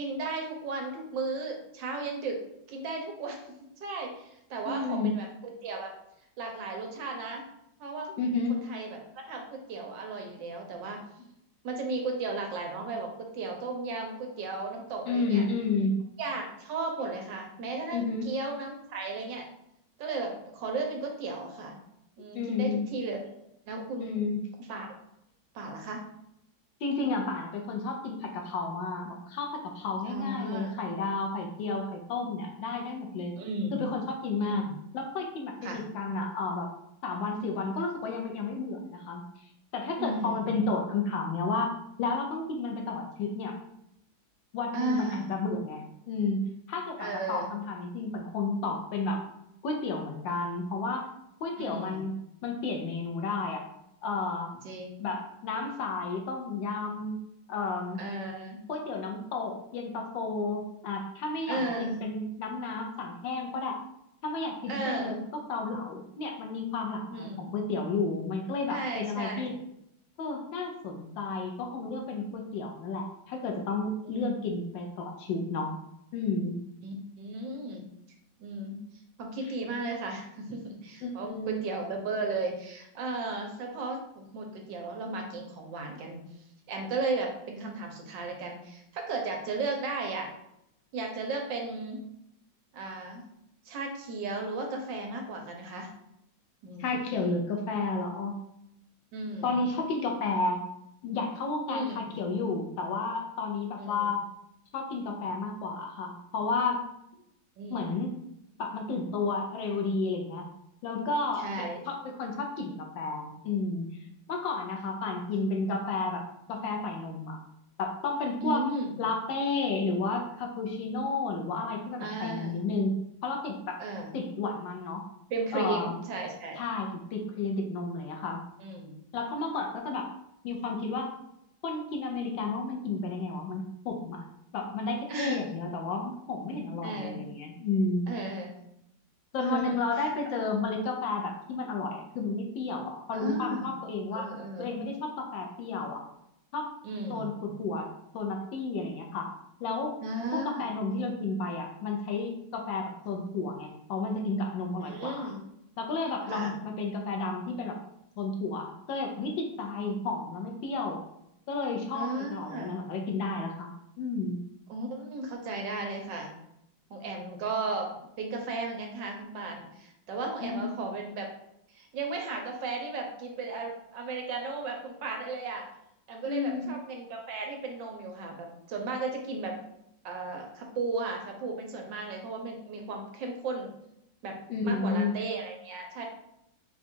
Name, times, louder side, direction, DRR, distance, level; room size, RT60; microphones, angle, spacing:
voice 1, 0.0-2.4 2.7-3.4 3.8-5.3 5.6-5.9 6.4-7.5 7.8-8.1 8.5-11.0 11.6-15.4 16.2-19.5 20.0-21.8 22.2-23.3 23.7-24.2 24.6-24.9 25.5-26.0 30.1-30.7 33.4-33.8 34.4-34.8 35.6-35.8 40.0-40.5 44.7-45.3 47.0-47.5 51.6-52.0 54.6-55.0 58.0-58.6 61.5-62.0 64.7-65.3 67.1-67.5 68.7-69.5 74.0-74.3 76.8-77.8 78.4-78.8 79.2-86.3 86.7-90.3 90.9-92.0 92.7-93.2 93.6-95.9 96.6-97.2 99.1-99.6 101.7-102.2 103.8-104.1 107.6-107.9 111.4-111.8 118.4-119.0 122.0-122.7 123.8-124.1 125.3-126.6 128.6-129.0 135.1-135.5 136.8-137.3 138.1-138.5 139.5-139.7 143.1-143.7 144.1-144.7 146.8-147.3 150.0-150.7 154.8-155.4 156.3-156.6 159.9-160.0 161.9-162.7 164.7-166.3 166.9-171.3 171.7-175.7 176.1-179.6 180.0-183.7 184.2-184.4 184.6-186.0, right 3 dB, 75° right, 2 dB, 1.4 m, -35 dB
voice 2, 4.7-5.1 8.2-8.6 15.1-15.9 17.9-18.2 22.3-22.8 24.0-24.4 26.8-33.4 33.7-34.6 34.9-36.7 37.0-39.2 39.7-43.6 44.5-46.4 46.7-49.2 49.6-51.1 51.4-52.1 52.4-53.6 54.0-54.5 55.0-57.2 57.5-58.0 58.7-63.8 64.2-65.2 65.5-69.5 70.2-75.7 76.1-76.6 81.0-81.6 96.8-98.4 99.4-100.7 101.0-104.2 104.7-106.8 107.7-108.1 108.6-110.4 110.8-111.5 111.9-113.9 114.3-116.2 116.5-117.4 117.8-118.7 119.0-122.9 123.2-123.8 124.1-125.0 125.5-126.0 126.6-128.4 129.1-130.1 130.4-131.1 131.6-134.2 134.5-138.1 139.3-144.3 144.6-146.0 146.5-146.7 147.1-147.9 148.1-149.3 149.6-150.0 150.3-155.3 155.8-157.8 158.2-161.0 161.5-163.7 164.0-164.4 170.4-170.7 176.3-176.7 184.5-185.1, left 3 dB, 75° left, 2 dB, 1.5 m, -32 dB
4.0 x 2.4 x 4.3 m, 0.78 s
omnidirectional pair, 2.1 m